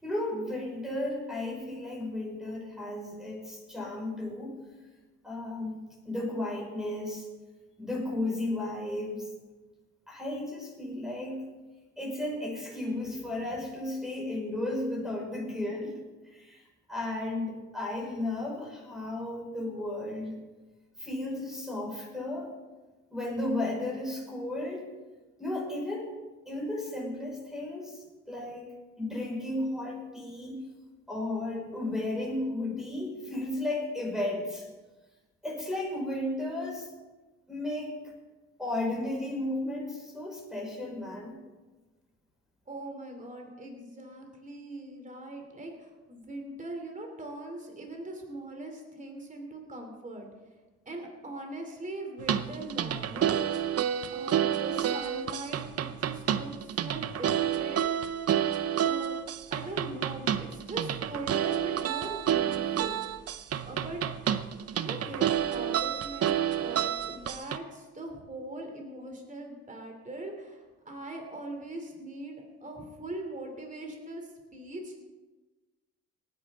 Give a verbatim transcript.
You know, winter, I feel like winter has its charm too. Um, the quietness, the cozy vibes. I just feel like it's an excuse for us to stay indoors without the guilt. And I love how the world feels softer when the weather is cold. You know, even even the simplest things like drinking hot tea or wearing hoodie feels like events. It's like winters make ordinary movements so special, man. Oh my god, exactly right. Like winter, you know, turns even the smallest things into comfort. And honestly, winter mornings, uh, the sunlight, it just looks so different. Uh, I don't know, it's just colder but more beautiful. Uh, but you know, getting out of it, uh, that's the whole emotional battle. I always need a full motivational speech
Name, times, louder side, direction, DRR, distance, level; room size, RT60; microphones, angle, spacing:
voice 1, 0.0-4.6 5.2-5.8 6.0-7.3 7.8-9.3 10.1-11.6 12.0-16.0 16.3-16.6 16.9-20.4 21.0-22.5 23.1-24.9 25.4-26.1 26.5-28.7 29.0-30.7 31.1-34.7 35.4-36.9 37.5-37.9 38.6-41.3, left 1 dB, ahead, -2 dB, 5.3 m, -34 dB
voice 2, 42.7-50.2 50.8-53.6 54.1-57.9 58.8-59.1 59.5-63.0 63.6-64.0 64.7-75.0, right 1 dB, 25° right, 3 dB, 3.1 m, -41 dB
sound 1, 52.2-67.6, right 10 dB, 55° right, 0.7 m, -29 dB
18.5 x 10.5 x 3.7 m, 1.2 s
cardioid pair, 90°, 30 cm